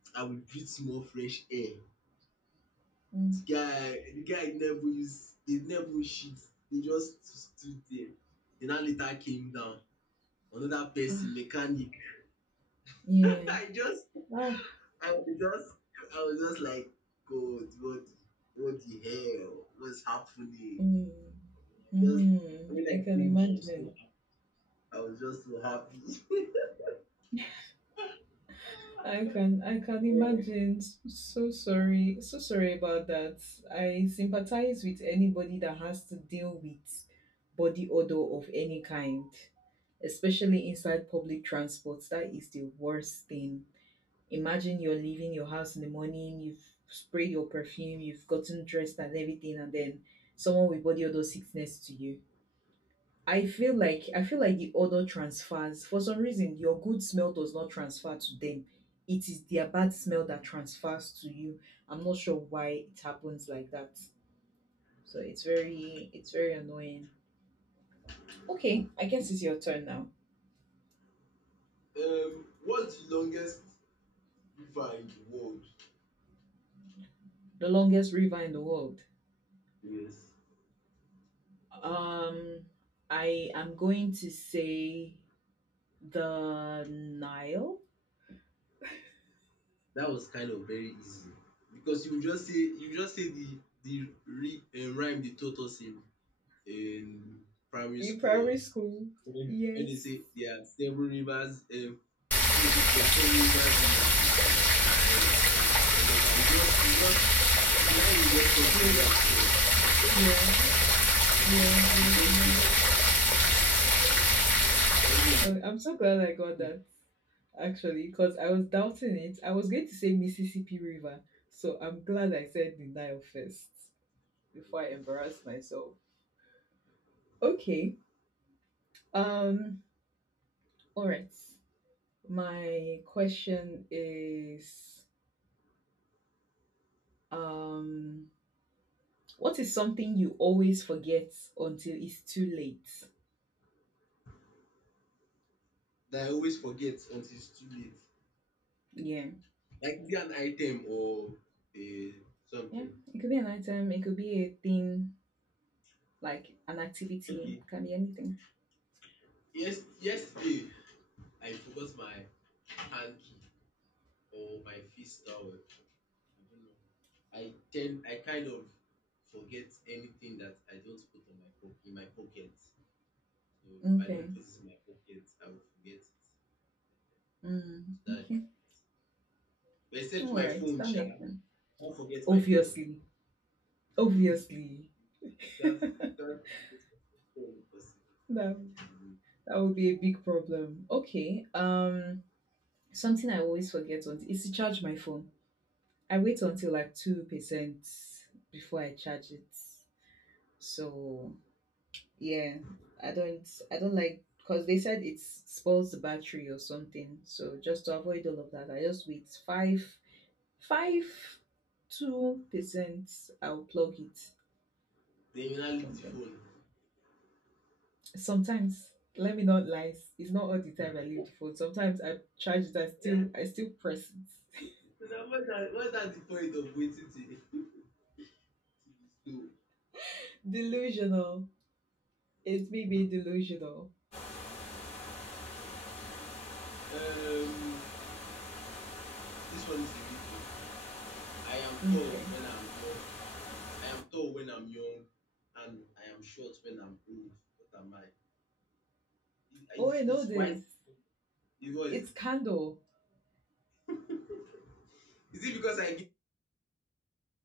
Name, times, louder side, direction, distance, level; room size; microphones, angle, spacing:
voice 1, 0.1-1.8 3.3-6.4 6.7-8.1 8.6-9.8 10.5-12.2 12.9-14.7 15.0-16.9 17.3-18.1 18.6-20.8 22.0-22.2 22.7-24.1 24.9-27.0 28.0-28.2 28.6-29.4 30.1-30.4 31.7-31.9 68.1-68.6 71.9-73.7 74.6-75.9 79.8-80.3 89.9-96.1 96.7-97.4 97.7-98.5 99.3-102.0 102.6-107.3 107.8-109.5 111.2-112.8 115.0-115.5 116.6-116.7 124.6-124.7 125.2-125.4 144.3-144.6 146.1-148.0 149.8-151.4 151.7-152.2 152.5-152.9 157.3-157.6 159.0-159.1 159.5-162.3 162.7-163.5 164.3-165.8 166.5-166.7 167.3-168.7 169.3-172.5 173.6-174.3 174.6-174.8 175.1-175.6 175.8-176.0 178.1-178.3 179.9-181.2 181.8-182.7 185.6-185.8 186.2-186.8 187.4-187.9 188.8-189.2 215.3-216.6 220.8-221.2 223.0-223.3 224.6-224.7 225.0-227.8 228.2-228.3 229.3-229.5 235.6-235.8 236.9-237.9 239.5-240.4 241.4-243.1 243.8-245.0 245.5-247.3 247.7-248.1 249.5-249.9 250.3-250.6 251.6-252.1 253.9-256.0, equal, 85° left, 0.8 m, -38 dB
voice 2, 3.1-3.4 11.1-11.3 13.1-13.6 14.3-14.7 20.8-21.5 21.9-23.9 27.3-27.7 28.5-37.0 37.6-39.5 40.0-43.6 44.3-52.2 53.3-58.6 59.1-64.1 65.1-67.1 68.3-70.1 76.8-77.1 77.6-79.0 81.7-82.7 83.1-85.2 86.0-87.8 88.3-88.4 88.8-89.1 98.0-99.1 99.5-99.9 108.7-109.1 110.1-110.7 111.4-112.6 115.4-116.8 117.5-121.2 121.5-123.6 124.5-125.9 127.4-127.9 129.1-129.8 131.0-131.3 132.2-135.0 137.3-138.3 139.4-143.1 148.9-149.4 152.7-155.1 156.2-156.4 156.7-158.3 173.8-174.4 177.4-178.5 180.2-181.4 182.3-183.0 184.0-184.9 185.2-186.1 186.4-186.7 188.3-188.8 189.5-192.2 192.9-195.3 196.1-198.3 198.5-199.4 200.6-201.4 201.9-204.2 204.4-210.2 210.6-211.4 211.9-214.3 215.8-216.2 218.1-218.9 219.1-224.2 224.5-224.7 229.9-231.5 232.4-233.9 237.4-237.5 241.8-242.3 249.8-250.6 251.9-252.8, right 2 dB, 30° right, 0.4 m, -32 dB
sound 1, 102.3-115.4, left 1 dB, 10° left, 0.7 m, -24 dB
sound 2, 234.1-244.0, left 1 dB, 35° left, 0.9 m, -44 dB
2.7 x 2.3 x 2.6 m
head